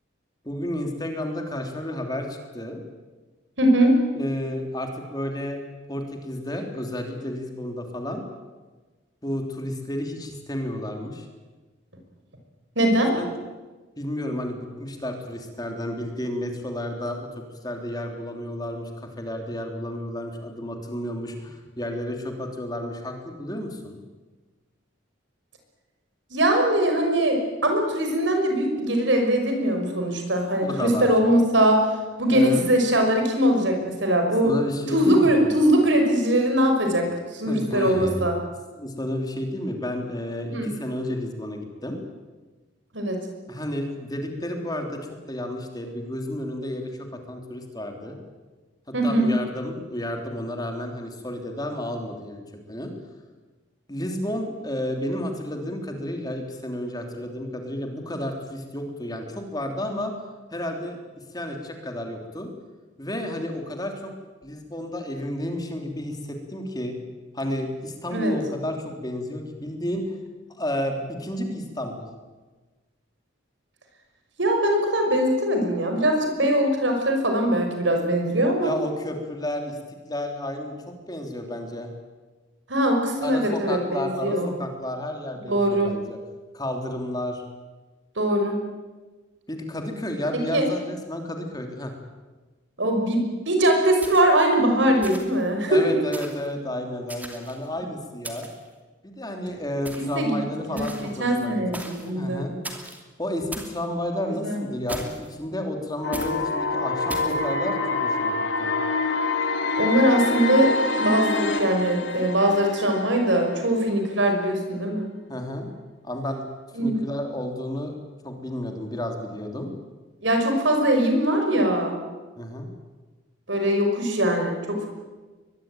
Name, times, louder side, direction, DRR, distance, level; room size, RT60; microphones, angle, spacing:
voice 1, 0.4-2.8 4.1-5.6 5.9-8.2 9.2-11.3 13.1-13.3 14.0-24.0 30.6-31.1 32.3-32.6 34.4-35.5 37.5-38.3 38.8-42.0 43.5-48.2 49.0-52.9 53.9-60.1 60.5-61.0 61.3-62.5 63.0-64.1 64.4-67.0 67.3-70.1 70.5-72.1 78.6-79.8 80.1-81.9 83.2-86.2 86.5-87.4 89.5-91.9 95.7-98.5 99.0-101.5 102.0-102.5 103.2-108.7 115.3-115.7 116.0-116.4 116.8-118.0 118.2-119.7 122.4-122.7, left 1 dB, 20° left, 3 dB, 3.3 m, -31 dB
voice 2, 3.6-4.0 12.8-13.1 26.3-31.8 32.2-34.6 34.9-38.3 40.5-40.7 42.9-43.2 48.9-49.3 68.1-68.3 74.4-78.8 82.7-84.5 85.4-85.9 88.2-88.6 90.5-90.6 92.8-95.8 99.9-100.4 100.7-100.9 101.2-102.4 104.4-104.6 109.8-110.7 111.0-115.0 116.8-117.0 120.2-122.0 123.5-124.9, right 1 dB, 70° right, 3 dB, 5.8 m, -21 dB
sound 1, 94.0-94.5 95.0-95.5 96.1-96.5 97.1-97.7 98.2-98.7 99.9-100.2 100.8-101.2 101.7-102.1 102.6-103.0 103.5-103.8 104.9-105.3 106.1-106.4 107.1-107.4, right 1 dB, 10° right, 2.7 m, -37 dB
sound 2, 106.0-114.0, left 3 dB, 75° left, 3.3 m, -26 dB
23.0 x 20.5 x 9.3 m, 1.3 s
head